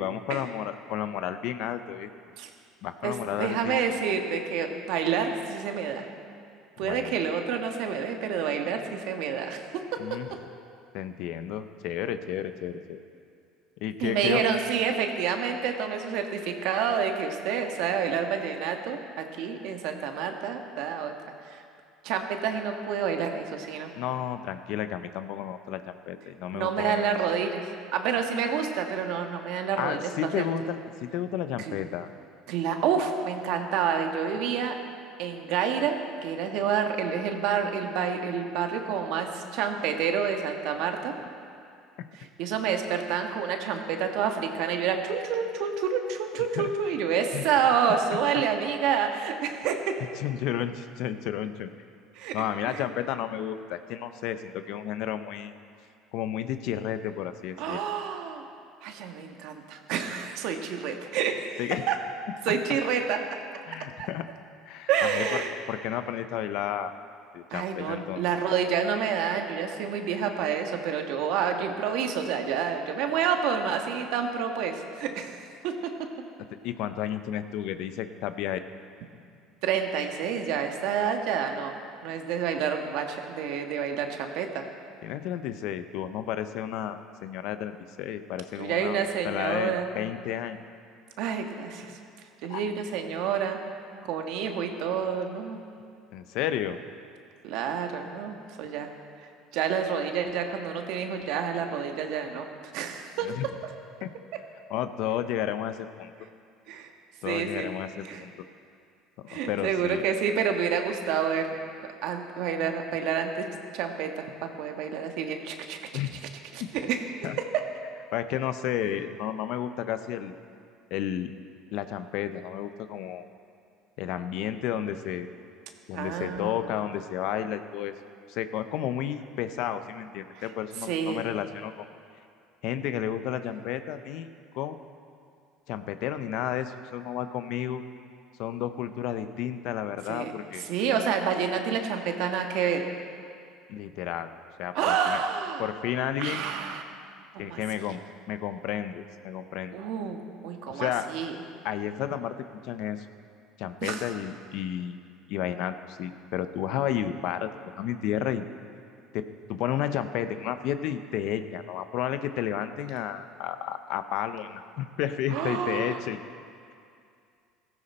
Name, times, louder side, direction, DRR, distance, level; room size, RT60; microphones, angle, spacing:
voice 1, 0.0-2.1 2.8-3.8 6.8-7.1 10.0-10.3 10.9-13.0 13.8-14.4 23.9-27.2 29.8-32.1 42.0-42.1 46.6-46.7 47.3-47.4 48.4-48.5 50.2-51.7 52.3-55.5 56.1-57.8 61.6-61.8 62.5-62.6 63.7-64.3 64.7-65.4 65.7-66.9 67.3-68.2 76.5-78.6 85.0-89.0 89.2-90.6 92.5-92.7 96.1-96.8 103.2-103.5 104.0-104.1 104.7-106.1 107.2-108.3 109.3-110.0 115.9-116.2 116.6-116.7 117.2-117.4 118.1-120.3 120.9-121.3 121.7-123.2 124.0-125.3 125.9-127.9 128.3-131.9 132.6-134.3 134.5-134.8 135.7-137.8 138.4-140.7 143.7-144.3 144.6-145.2 145.6-146.4 147.4-148.0 148.3-149.8 150.7-151.1 151.6-152.3 152.6-153.1 153.6-158.4 159.1-166.2, left 11 dB, 70° left, 11 dB, 0.7 m, -32 dB
voice 2, 3.0-6.1 6.8-10.2 14.0-21.1 21.5-21.6 22.0-23.9 26.5-30.4 31.6-31.8 32.5-34.7 35.2-41.1 42.1-49.9 52.1-52.3 52.7-52.8 57.6-58.5 58.8-61.5 61.9-62.0 62.4-63.2 64.0-64.1 64.9-65.5 67.5-75.4 75.6-75.9 79.6-81.7 82.0-84.7 88.6-89.9 91.2-91.9 92.4-93.6 94.0-95.6 97.4-98.9 99.5-102.5 102.7-103.3 106.7-106.9 107.2-107.7 108.1-108.2 109.3-111.5 112.0-113.5 113.7-115.8 116.5-116.6 116.9-117.3 125.9-126.7 130.3-130.4 130.9-131.2 140.1-140.3 140.6-142.9 144.7-145.7 146.2-146.8 147.3-147.9 149.7-151.4 153.8-154.0 165.3-166.0, right 7 dB, 70° right, 5 dB, 1.4 m, -28 dB
16.0 x 14.5 x 4.3 m, 2.4 s
supercardioid pair, 95°, 0 cm